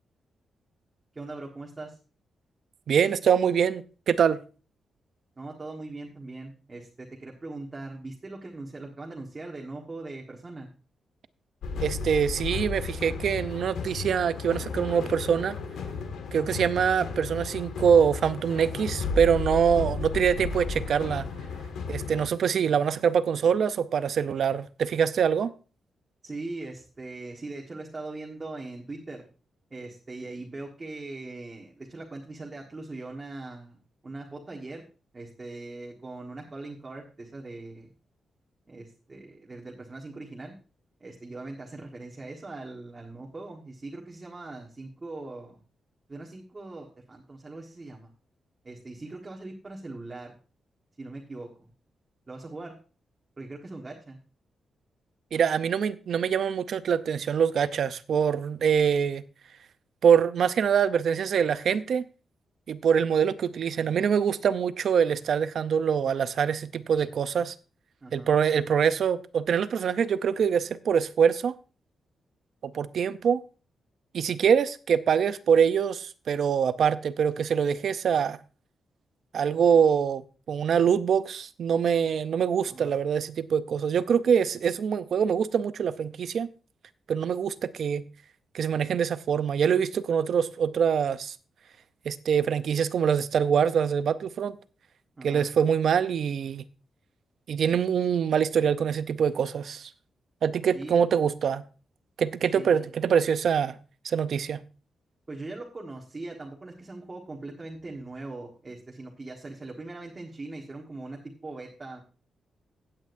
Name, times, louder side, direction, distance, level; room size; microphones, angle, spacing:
voice 1, 1.1-2.0 5.4-10.7 26.2-29.3 29.7-33.8 34.0-34.8 35.1-37.9 38.7-40.5 41.0-45.6 46.1-48.1 48.6-50.4 51.0-51.7 52.3-52.7 53.4-54.2 68.0-68.3 82.6-82.9 95.2-95.5 100.7-101.0 102.5-102.9 105.3-112.0, right 2 dB, 20° right, 1.4 m, -40 dB
voice 2, 2.9-4.4 11.8-15.6 16.3-21.2 21.9-25.5 55.3-59.2 60.0-62.1 62.7-67.5 68.1-71.5 72.7-73.4 74.1-78.4 79.3-80.2 80.5-86.5 87.1-88.1 88.5-91.3 92.1-94.6 95.2-96.6 97.5-99.9 100.4-101.6 102.2-103.8 104.0-104.6, right 7 dB, 60° right, 0.5 m, -24 dB
sound 1, 11.6-22.3, left 4 dB, 90° left, 1.6 m, -34 dB
16.0 x 8.8 x 2.6 m
wide cardioid pair, 160°, 0 cm